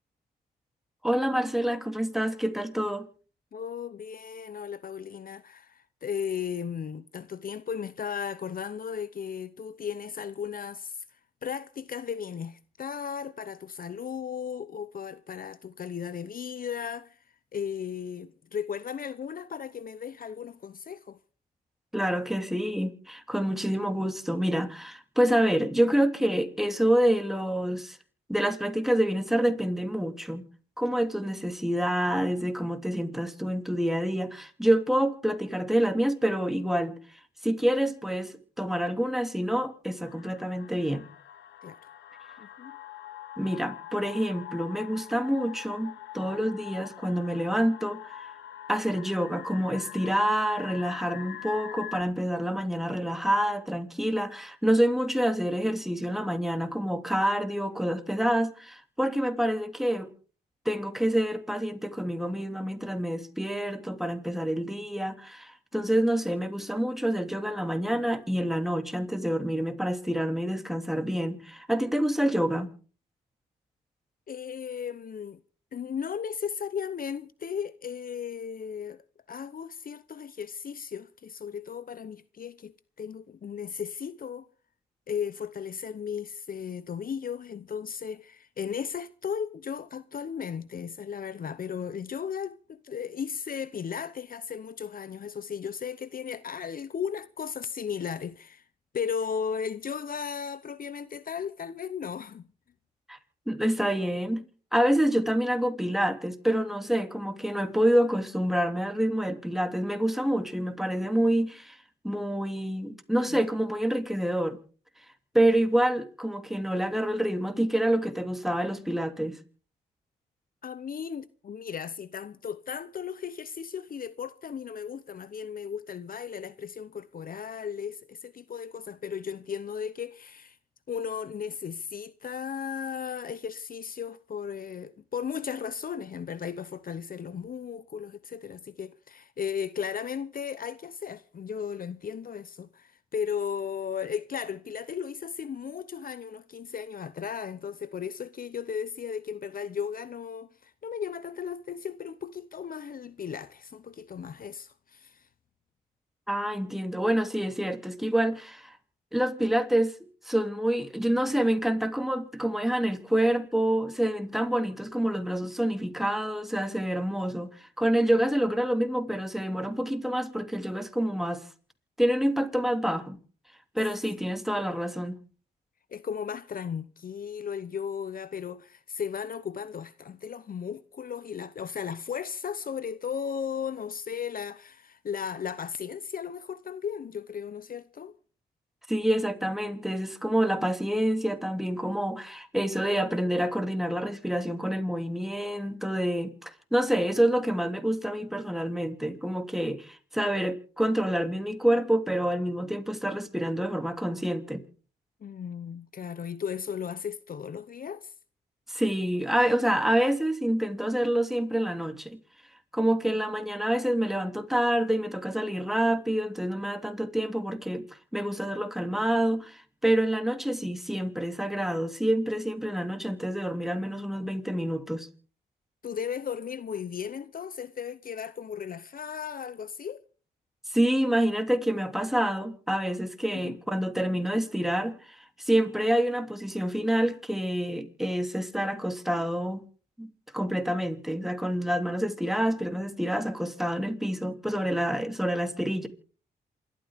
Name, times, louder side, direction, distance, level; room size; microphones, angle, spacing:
voice 1, 1.0-3.1 21.9-28.0 28.3-30.4 30.8-36.9 37.4-41.1 43.4-48.3 48.7-60.1 60.6-72.7 103.1-103.2 103.5-104.4 104.7-111.8 112.0-114.6 115.3-119.4 156.3-158.8 159.1-171.4 172.0-173.2 173.7-175.2 188.9-204.6 208.7-212.2 212.7-217.8 218.1-225.1 230.7-239.7 240.0-240.1 240.3-245.9, right 1 dB, ahead, 2.9 m, -27 dB
voice 2, 3.5-11.0 11.4-17.2 17.5-21.2 41.6-41.8 42.4-42.8 65.8-65.9 74.3-75.4 75.7-82.7 83.0-84.5 85.1-98.6 98.9-102.5 113.3-113.4 120.6-130.6 130.9-155.3 175.9-188.2 205.2-208.1 213.0-213.1 225.8-230.0 233.3-233.6, left 7 dB, 55° left, 0.8 m, -36 dB
sound 1, 40.0-52.0, left 12 dB, 90° left, 1.2 m, -44 dB
27.5 x 13.0 x 3.6 m
cardioid pair, 60°, 18 cm